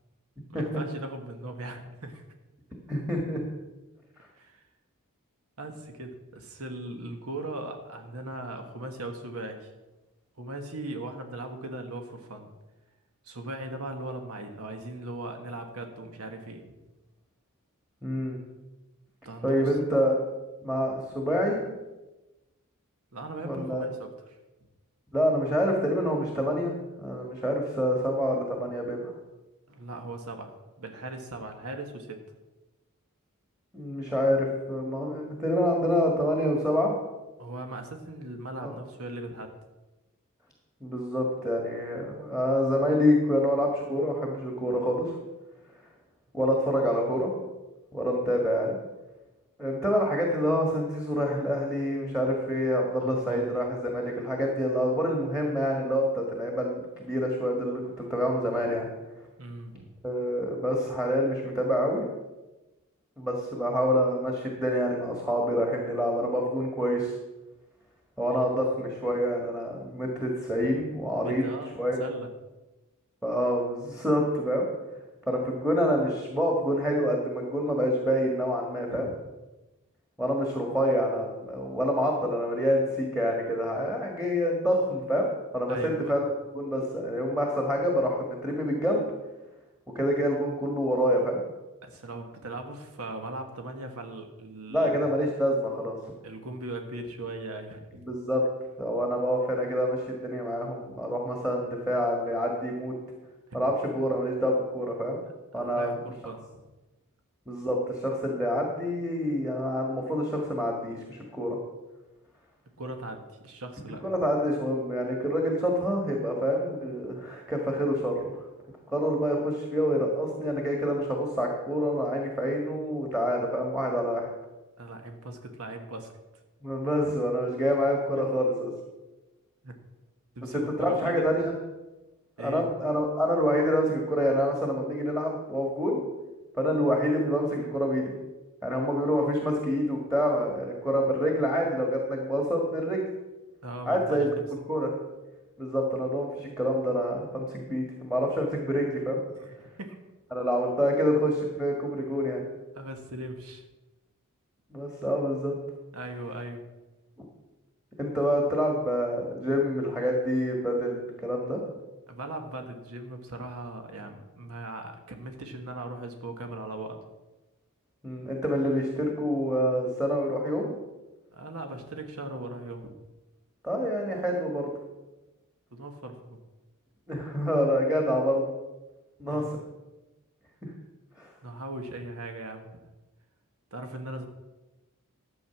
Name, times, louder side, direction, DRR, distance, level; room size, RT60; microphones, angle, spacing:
voice 1, 0.5-2.2 4.3-4.6 5.6-9.7 10.4-12.5 13.2-16.7 19.2-19.7 23.1-24.4 29.7-32.2 37.4-39.5 53.0-53.5 59.4-59.9 68.3-68.4 71.2-71.7 72.0-72.3 78.9-79.1 85.7-86.2 91.8-94.9 96.2-98.0 103.5-103.6 105.6-106.6 112.8-114.0 124.8-126.1 129.6-129.7 130.3-131.3 132.4-132.7 143.6-144.5 149.3-150.0 152.7-153.6 155.9-156.6 162.1-167.0 171.3-172.9 175.7-176.4 179.3-179.6 181.4-182.8 183.7-184.3, right 2 dB, 80° right, 5 dB, 1.5 m, -39 dB
voice 2, 2.9-3.4 18.0-18.4 19.4-20.1 20.6-21.6 23.4-23.8 25.1-26.7 27.0-29.1 33.7-37.0 38.6-38.8 40.8-45.2 46.3-47.3 47.9-48.8 49.6-58.9 60.0-62.1 63.2-67.1 68.2-71.4 71.8-72.0 73.2-74.7 75.3-79.1 80.2-85.3 85.5-89.1 90.0-91.4 94.7-96.0 98.1-98.4 98.8-102.9 103.5-105.2 105.5-105.9 107.5-111.6 114.0-118.4 118.9-124.3 126.6-128.7 130.8-131.5 132.4-136.0 136.6-138.1 138.6-143.0 143.9-144.3 144.7-144.9 145.6-149.2 150.3-152.4 154.7-155.6 158.0-161.6 168.0-170.7 173.6-174.7 177.1-178.4 179.2-179.4 181.2-181.3, equal, 5° right, 0 dB, 1.6 m, -27 dB
12.0 x 7.9 x 5.9 m, 1.1 s
head